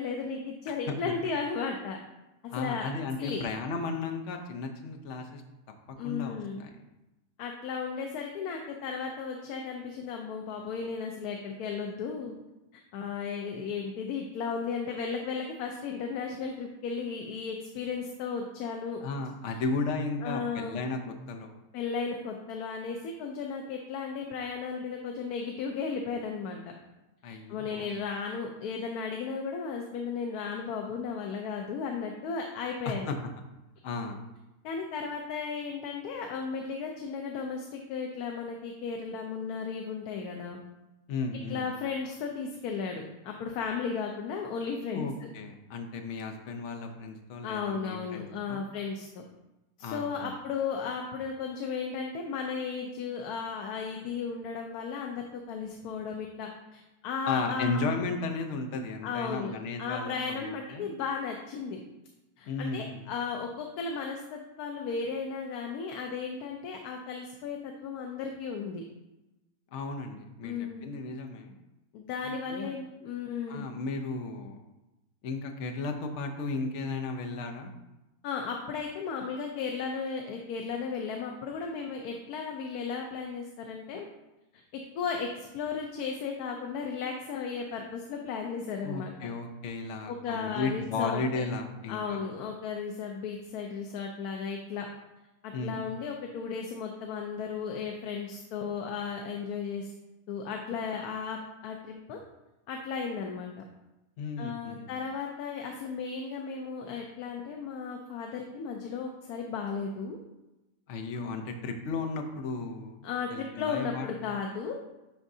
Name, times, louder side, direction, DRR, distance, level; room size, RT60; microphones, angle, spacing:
voice 1, 0.0-2.0 2.5-2.9 3.2-3.4 6.0-6.6 7.4-12.3 12.9-19.0 19.5-19.6 20.2-20.8 21.7-26.7 27.3-33.2 34.6-40.6 41.5-45.3 47.4-49.3 49.8-57.8 59.0-59.5 59.8-61.8 62.4-68.8 70.4-70.9 71.9-73.7 78.2-84.1 84.5-84.6 84.9-89.1 90.1-91.4 91.9-94.9 95.4-99.9 100.3-102.2 102.7-103.5 104.4-110.2 111.2-111.3 113.0-114.9, left 5 dB, 85° left, 2 dB, 1.1 m, -35 dB
voice 2, 0.7-1.1 2.5-5.4 6.0-6.7 19.0-21.5 27.2-27.9 32.8-33.3 33.8-34.2 41.1-41.7 44.9-48.6 49.8-50.3 57.3-60.9 62.5-63.1 69.7-71.5 72.2-72.8 73.5-74.6 75.2-77.7 88.8-92.2 95.5-95.8 104.2-104.9 110.9-114.1, left 3 dB, 60° left, 4 dB, 0.9 m, -35 dB
10.0 x 3.6 x 2.7 m, 0.99 s
omnidirectional pair, 1.6 m